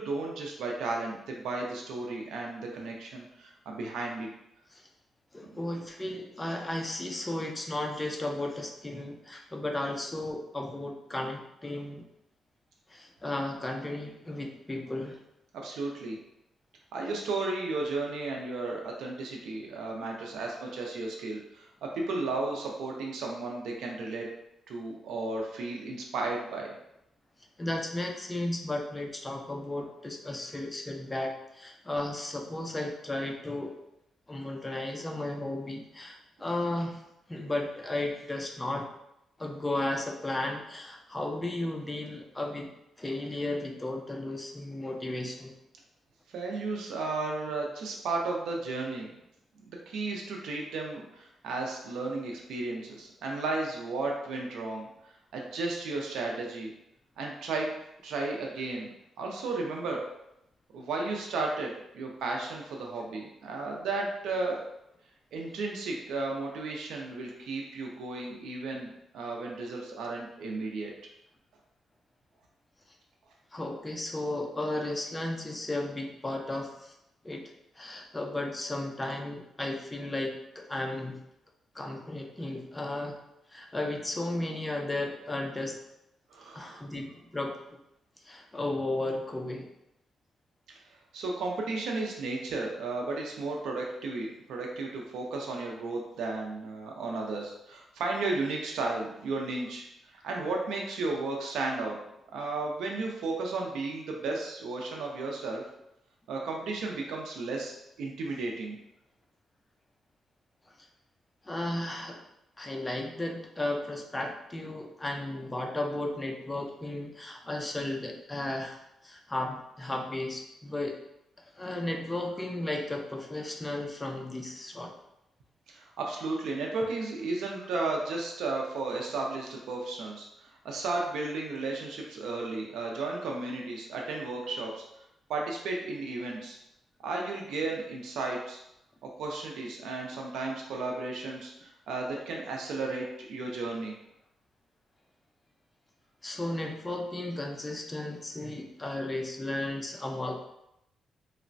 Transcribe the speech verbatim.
don't just buy talent, they buy the story and the connection uh, behind it. Oh, I feel I, I see. So it's not just about the skill, but also about connecting, uh, connecting with people. Absolutely. Uh, your story, your journey, and your authenticity uh, matters as much as your skill. Uh, people love supporting someone they can relate to or feel inspired by. That makes sense. But let's talk about this a set- setback. Uh, suppose I try to monetize my hobby, uh, but it does not uh, go as a plan. How do you deal uh, with failure without uh, losing motivation? Failures are uh, just part of the journey. The key is to treat them as learning experiences. Analyze what went wrong, adjust your strategy, and try try again. Also remember why you started, your passion for the hobby. Uh, that uh, intrinsic uh, motivation will keep you going even uh, when results aren't immediate. Okay, so uh, resilience is a big part of it, uh, but sometimes I feel like I'm competing uh, uh, with so many other uh, just the prop uh, work away. So competition is nature, uh, but it's more productive productive to focus on your growth than uh, on others. Find your unique style, your niche, and what makes your work stand out. Uh, when you focus on being the best version of yourself, uh, competition becomes less intimidating. Uh, I like that uh, perspective. And what about networking? Uh, should uh, hab- hobbies, but uh, networking like a professional from this sort. Absolutely. Networking is, isn't uh, just uh, for established professionals. Uh, start building relationships early, uh, join communities, attend workshops, participate in events. Uh, you'll gain insights, opportunities, and sometimes collaborations uh, that can accelerate your journey. So networking, consistency, uh, resilience, among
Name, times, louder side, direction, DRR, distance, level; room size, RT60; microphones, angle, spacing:
voice 1, 0.0-4.3 5.4-5.6 15.5-16.2 16.9-24.3 24.7-26.8 46.3-49.1 49.6-54.9 55.3-56.7 57.2-57.7 58.0-58.9 59.2-60.1 60.7-64.6 65.3-70.9 86.3-86.8 90.7-90.8 91.1-102.0 102.3-105.6 106.3-108.8 125.7-134.8 135.3-136.6 137.0-138.6 139.0-144.0, right 3 dB, 85° right, 0 dB, 0.4 m, -34 dB
voice 2, 5.3-12.1 12.9-15.2 27.6-33.7 34.3-37.0 37.3-38.9 39.4-42.7 43.0-45.5 73.5-76.9 77.2-77.4 77.8-81.2 81.7-83.2 83.5-85.8 86.5-87.8 88.2-89.7 110.8-110.9 111.4-112.2 112.6-118.8 119.0-121.0 121.4-124.9 146.2-150.5, left 1 dB, 15° left, 2 dB, 0.4 m, -34 dB
3.1 x 2.0 x 2.5 m, 0.82 s
cardioid pair, 120°, 0 cm